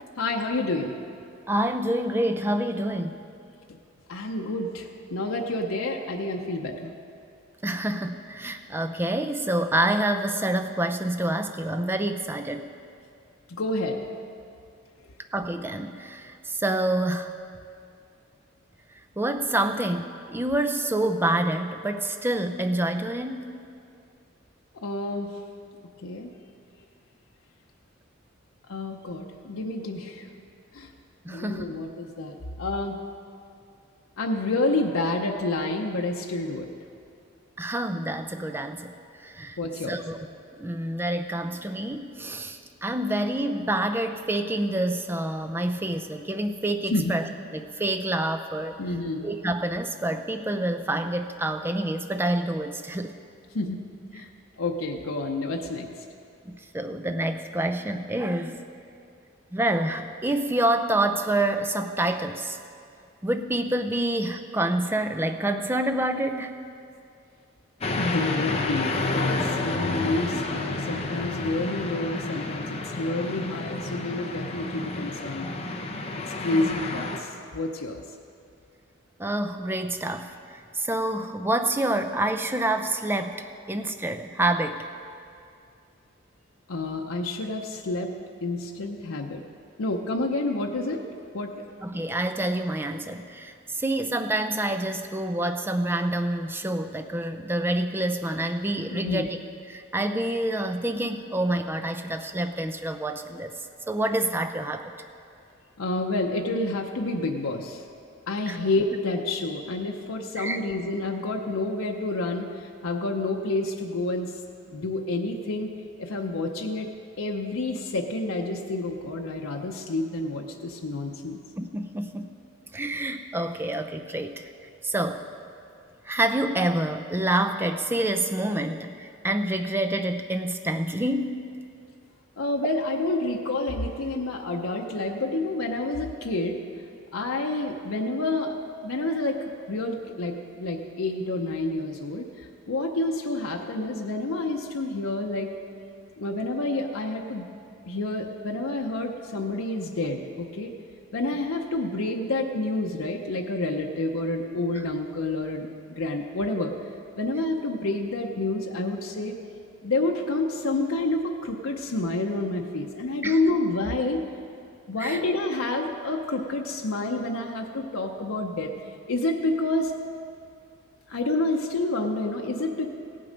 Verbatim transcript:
Hi, how you doing? I'm doing great. How are you doing? I'm good. Now that you're there, I think I feel better. Okay, so I have a set of questions to ask you. I'm very excited. Go ahead. Okay, then. So, what's something you were so bad at but still enjoy doing? Um, okay. Oh God, give me, give me. I don't know what is that. Um, I'm really bad at lying, but I still do it. Oh, that's a good answer. What's So, yours? mm, when it comes to me, I'm very bad at faking this, uh, my face, like giving fake expression, like fake laugh or fake happiness, but people will find it out anyways, but I'll do it still. Okay, go on. What's next? So the next question is, well, if your thoughts were subtitles, would people be concerned, like concerned about it? They would be because sometimes, sometimes really well, sometimes it's really high, so they would definitely be concerned. It's crazy thoughts. What's yours? Oh, great stuff. So, what's your I should have slept instead habit? Uh, I should have slept instant habit. No, come again. What is it? What? Okay, I'll tell you my answer. See, sometimes I just go watch some random show, like uh, the ridiculous one. I'll be regretting. I'll be uh, thinking, oh my god, I should have slept instead of watching this. So, what is that your habit? Uh, well, it will have to be Big Boss. I hate that show, and if for some reason I've got nowhere to run, I've got no place to go and s- do anything, if I'm watching it every second, I just think, oh God, I rather sleep than watch this nonsense. Okay, okay, great. So, have you ever laughed at serious moment and regretted it instantly? Uh, well, I don't recall anything in my adult life, but you know, when I was a kid, I whenever when I was like real like like eight or nine years old, what used to happen is whenever I used to hear like uh, whenever I I had to hear whenever I heard somebody is dead, okay, when I have to break that news, right, like a relative or an old uncle or a grand whatever, whenever I have to break that news, I would say there would come some kind of a crooked smile on my face, and I don't know why. Why did I have a crooked smile when I have to talk about death? Is it because I don't know? I still wonder. You know, is it?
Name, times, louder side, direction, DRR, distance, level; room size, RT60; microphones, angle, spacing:
voice 1, 0.2-0.9 4.1-6.9 13.5-14.0 24.8-25.3 26.0-26.5 28.7-30.3 30.7-30.9 31.3-33.0 34.2-36.7 39.6-40.0 46.9-47.1 48.8-49.3 53.5-53.8 54.1-54.3 54.6-55.9 68.0-75.5 76.4-78.0 86.7-88.1 88.4-89.4 89.8-91.1 91.3-91.5 98.9-99.3 105.8-107.8 108.3-114.4 114.7-115.7 116.0-121.4 132.4-136.6 137.1-138.5 138.8-139.4 139.7-145.5 146.2-147.4 147.9-150.7 151.1-156.7 157.2-159.3 159.8-164.2 164.9-168.7 169.1-169.9 171.1-172.9, left 2 dB, 85° left, 2 dB, 0.7 m, -29 dB
voice 2, 1.5-3.2 7.6-12.7 15.3-17.4 19.2-23.5 31.2-31.6 37.6-38.9 39.2-39.6 39.9-40.2 40.6-47.3 47.5-48.8 49.2-53.2 56.5-58.6 59.5-62.6 63.2-66.6 76.5-76.7 79.2-80.3 80.7-83.4 83.7-84.9 91.8-99.4 99.7-103.5 103.9-104.9 108.5-108.6 110.4-110.6 121.6-122.3 122.7-124.5 124.8-125.2 126.1-131.4 163.2-163.6 165.0-165.2, right 1 dB, 10° right, 7 dB, 0.5 m, -27 dB
sound 1, 67.8-77.2, left 2 dB, 30° left, 0.8 m, -30 dB
16.5 x 7.6 x 5.1 m, 2.5 s
head